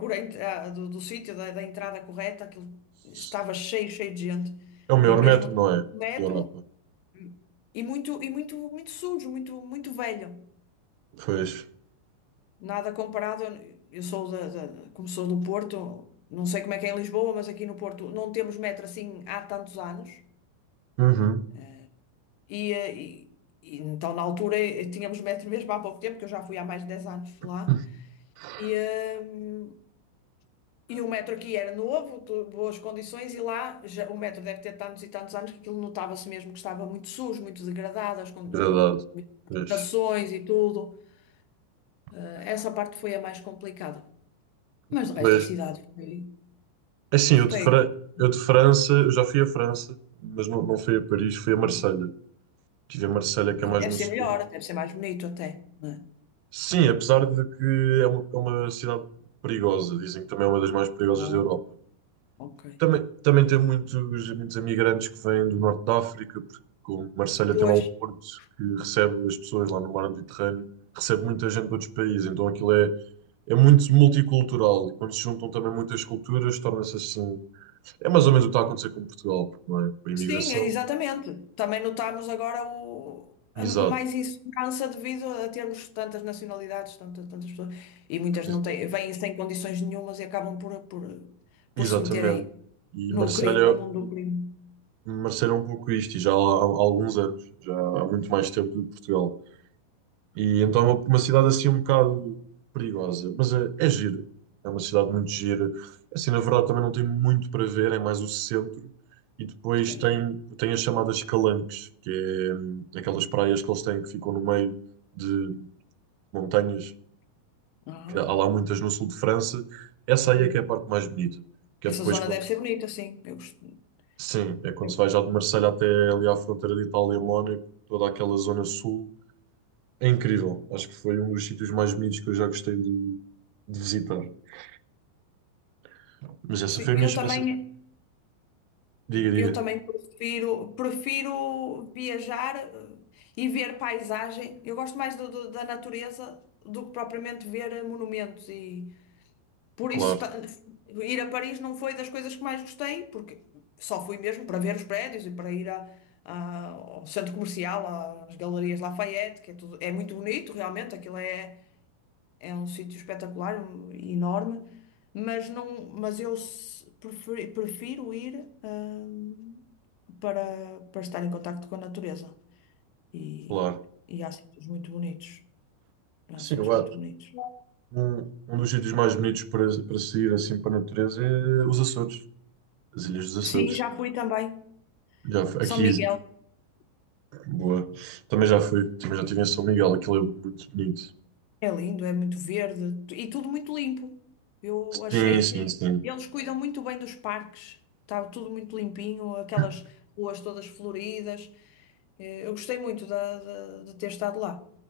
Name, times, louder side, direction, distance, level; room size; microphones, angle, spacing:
voice 1, 0.0-4.6 5.0-5.5 5.9-6.5 7.1-7.4 7.7-10.5 12.6-16.1 16.3-20.2 21.6-21.9 22.5-23.3 23.6-27.8 28.6-29.8 30.9-38.8 39.7-40.9 42.1-44.1 44.9-46.4 47.5-47.7 51.6-51.8 53.6-56.1 61.2-61.4 62.4-62.8 67.5-67.9 80.1-91.3 91.8-92.4 93.1-94.6 109.9-110.0 117.9-118.3 120.4-120.5 121.9-123.8 124.8-124.9 136.7-137.7 139.1-139.8 140.2-146.4 146.7-148.9 149.8-153.4 153.8-156.0 156.3-161.6 162.4-164.7 165.1-169.6 170.1-172.3 173.1-173.6 174.1-175.4 176.3-176.6 176.9-177.6 183.4-184.6 185.6-186.2 191.6-194.2 194.6-195.7 196.0-197.8 198.1-199.8 200.2-201.5 201.8-201.9 202.2-204.6, left 10 dB, 85° left, 3.1 m, -32 dB
voice 2, 4.9-5.8 6.2-6.4 11.2-11.6 21.0-21.4 27.7-27.8 28.4-28.7 38.5-39.0 39.5-39.7 45.2-45.4 47.1-47.9 48.2-52.1 52.9-54.1 56.5-59.1 59.4-61.6 62.8-66.4 66.9-67.8 68.2-70.7 71.0-73.0 73.5-77.7 78.0-80.7 83.6-83.9 91.8-92.4 92.9-93.8 95.1-97.4 97.6-99.4 100.4-102.4 102.8-104.2 104.6-108.8 109.4-114.7 115.2-115.6 116.3-116.9 118.1-121.4 121.8-122.4 124.2-127.6 127.9-129.1 130.0-133.2 133.7-134.7 136.2-137.4 139.1-139.6 149.9-150.2 173.5-173.8 176.4-177.0 177.9-182.2 182.9-183.8 185.3-186.1 187.3-191.1 195.1-196.0 199.6-199.7, right 12 dB, 85° right, 3.1 m, -24 dB
16.5 x 8.9 x 2.4 m
omnidirectional pair, 5.7 m